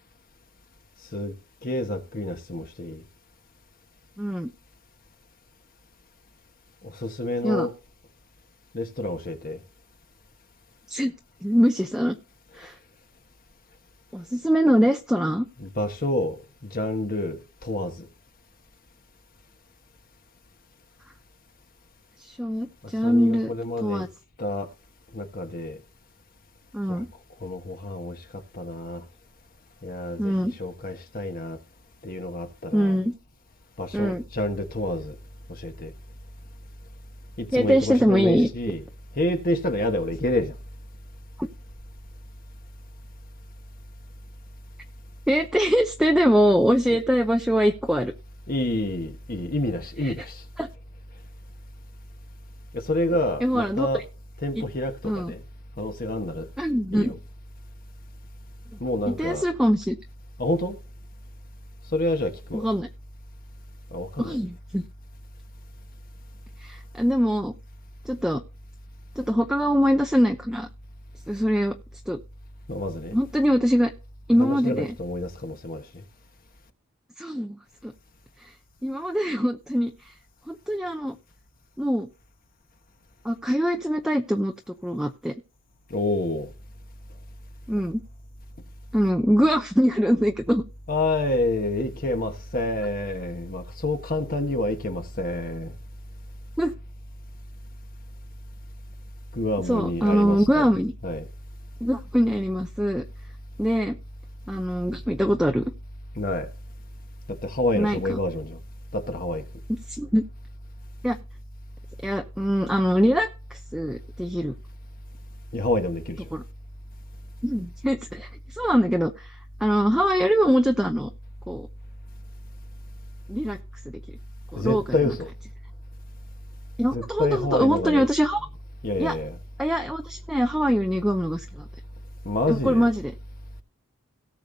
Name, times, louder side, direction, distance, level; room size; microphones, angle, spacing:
voice 1, 1.6-3.0 6.8-7.7 8.7-9.6 15.6-18.1 22.8-24.1 24.4-24.7 25.1-25.8 26.9-27.1 27.4-29.0 29.8-31.6 32.0-33.0 33.8-35.2 35.5-35.9 37.4-38.8 39.1-40.6 46.9-47.0 48.5-50.4 52.7-54.1 54.4-55.4 55.8-56.5 56.9-57.2 58.8-59.5 60.4-60.8 61.9-62.7 63.9-64.4 72.7-73.2 74.3-76.0 85.9-86.5 90.9-95.7 99.3-100.7 101.0-101.3 106.1-106.5 107.3-108.6 108.9-109.4 115.5-116.3 124.5-125.3 126.9-128.1 128.8-129.4 132.2-132.9, left 1 dB, 40° left, 1.4 m, -28 dB
voice 2, 4.2-4.5 7.4-7.7 10.9-11.1 11.4-12.2 12.5-12.8 14.1-15.5 22.2-23.5 23.8-24.1 26.7-27.1 30.2-30.5 32.7-33.1 33.9-34.2 37.5-38.5 45.3-48.1 50.0-50.1 50.6-50.7 53.4-54.0 54.5-54.6 55.0-55.3 56.6-57.1 59.1-59.9 62.5-62.9 64.2-64.8 66.6-67.5 68.1-68.4 69.2-70.7 71.3-71.8 72.1-72.2 73.1-73.9 74.3-75.0 77.2-77.6 77.8-77.9 78.4-78.5 78.8-80.1 80.5-81.2 81.8-82.1 83.2-85.3 87.7-88.0 88.9-90.6 96.6-96.7 99.7-100.9 101.8-103.0 103.6-104.0 104.5-105.6 107.7-108.2 109.7-110.2 111.0-111.2 112.0-114.5 116.3-116.4 117.4-121.1 121.5-121.7 123.3-123.6 123.9-124.0 124.5-124.8 126.8-128.5 129.0-129.2 129.6-131.6 132.5-133.1, equal, 5° right, 0.7 m, -23 dB
18.0 x 6.9 x 2.8 m
head